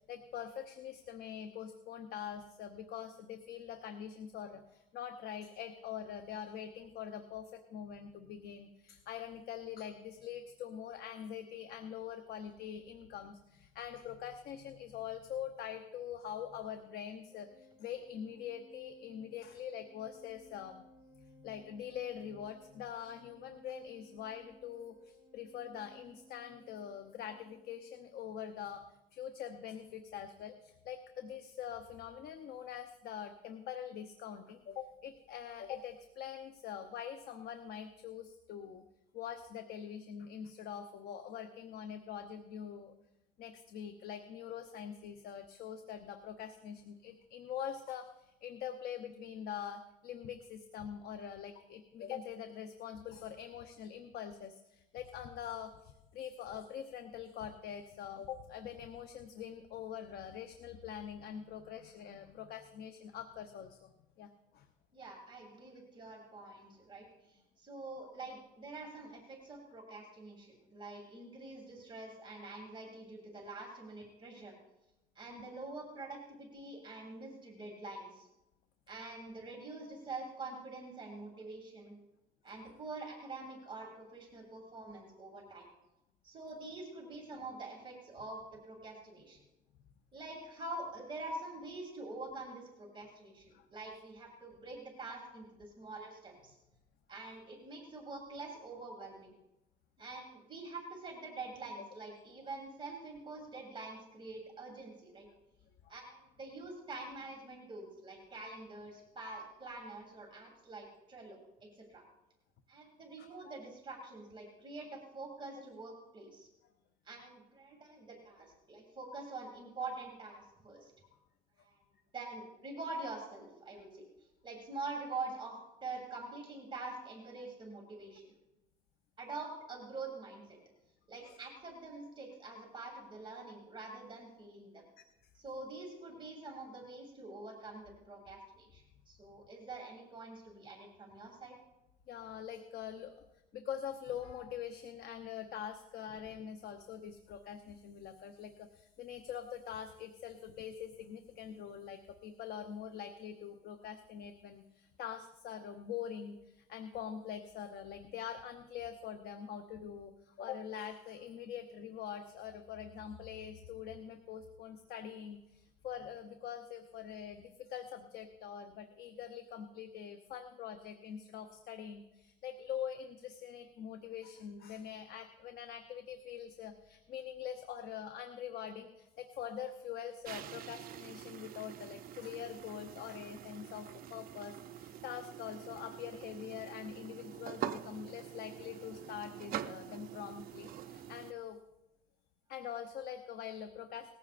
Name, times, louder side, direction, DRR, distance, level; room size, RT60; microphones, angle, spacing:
voice 1, 0.1-20.9 21.1-28.8 29.1-38.8 39.1-42.9 43.4-63.9 64.2-64.7 93.5-93.7 113.2-113.5 120.8-120.9 131.2-131.4 142.1-143.2 143.5-191.6 192.5-194.2, left 9 dB, 65° left, 7 dB, 0.9 m, -44 dB
Organ, 17.3-28.0, right 2 dB, 5° right, 4.0 m, -62 dB
voice 2, 64.9-74.5 75.1-78.3 78.9-82.0 82.4-85.7 86.2-89.4 90.1-96.6 97.1-99.3 100.0-105.3 105.9-112.0 112.7-116.5 117.0-120.9 121.6-121.8 122.1-124.0 124.4-128.3 129.2-130.6 131.1-134.8 135.3-141.6, right 3 dB, 30° right, 0 dB, 2.7 m, -46 dB
Boiling water (Xlr), 180.2-191.3, right 10 dB, 60° right, 0.6 m, -45 dB
19.5 x 15.0 x 2.5 m, 0.94 s
cardioid pair, 110°, 17 cm